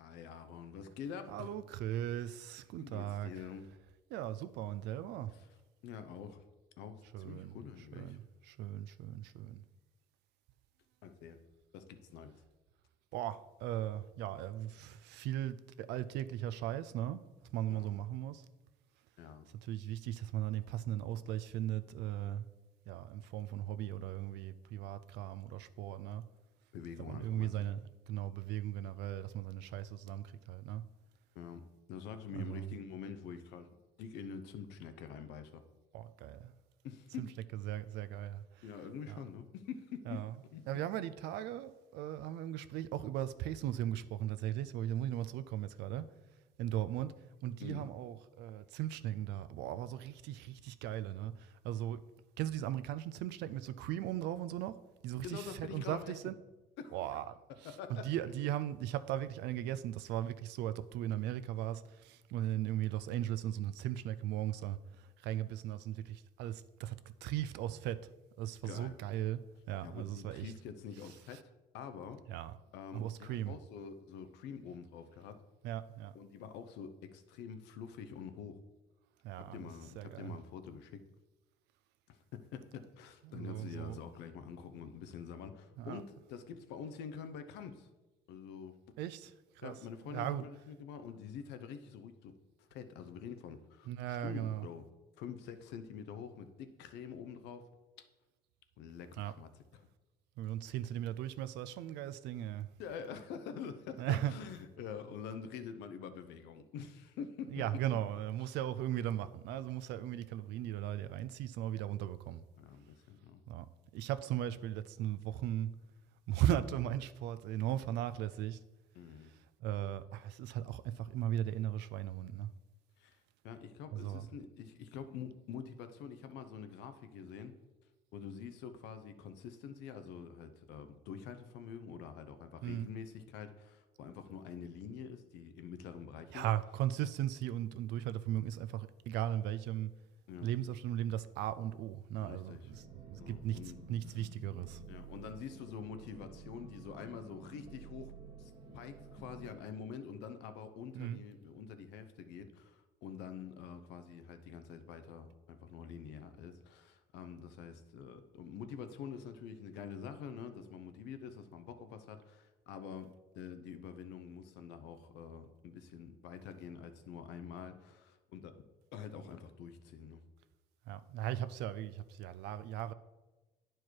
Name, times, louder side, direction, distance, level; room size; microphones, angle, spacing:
voice 1, 0.0-1.5 2.8-3.7 5.3-5.5 5.8-6.5 6.8-8.2 11.0-11.4 11.7-12.3 17.7-17.9 19.2-19.5 26.7-27.6 31.3-31.6 31.9-33.7 34.0-35.6 36.8-37.4 38.6-40.7 47.6-47.9 55.2-56.2 56.8-57.0 57.6-58.1 68.6-69.0 69.8-72.2 72.7-75.4 76.1-78.6 79.3-81.0 82.1-87.9 88.3-88.8 89.6-92.3 92.6-94.9 95.2-97.7 98.8-99.9 102.8-107.6 112.6-113.4 118.9-119.3 123.0-123.2 123.4-127.5 128.1-136.4 140.3-140.5 142.2-142.7 143.2-143.8 144.1-144.2 144.9-148.1 148.4-168.6 168.9-170.2, left 7 dB, 90° left, 0.7 m, -46 dB
voice 2, 1.3-3.3 4.1-5.3 7.1-7.5 7.9-9.6 13.1-17.2 17.5-18.5 19.6-22.5 22.9-26.2 27.1-27.8 28.1-30.8 32.4-32.7 35.9-36.5 37.2-37.3 37.5-38.6 39.1-39.2 40.1-40.4 40.7-46.1 46.6-47.1 47.4-52.0 52.4-54.7 55.0-56.4 56.9-66.9 67.2-68.0 68.4-69.4 69.7-70.5 72.3-72.5 72.9-73.5 75.6-76.1 79.2-79.6 80.0-80.4 83.2-84.0 85.8-86.0 89.0-89.7 90.0-90.4 93.9-94.7 99.2-99.3 100.4-102.7 104.0-104.3 107.5-112.4 113.5-113.7 113.9-115.7 116.3-118.6 119.2-122.5 123.9-124.3 132.6-132.9 136.3-139.9 140.4-143.6 143.9-144.8 150.9-151.2 170.9-172.9, right 12 dB, 85° right, 0.4 m, -37 dB
sound 1, 142.7-149.5, right 4 dB, 30° right, 1.6 m, -52 dB
9.6 x 4.6 x 4.6 m
cardioid pair, 110°, 17 cm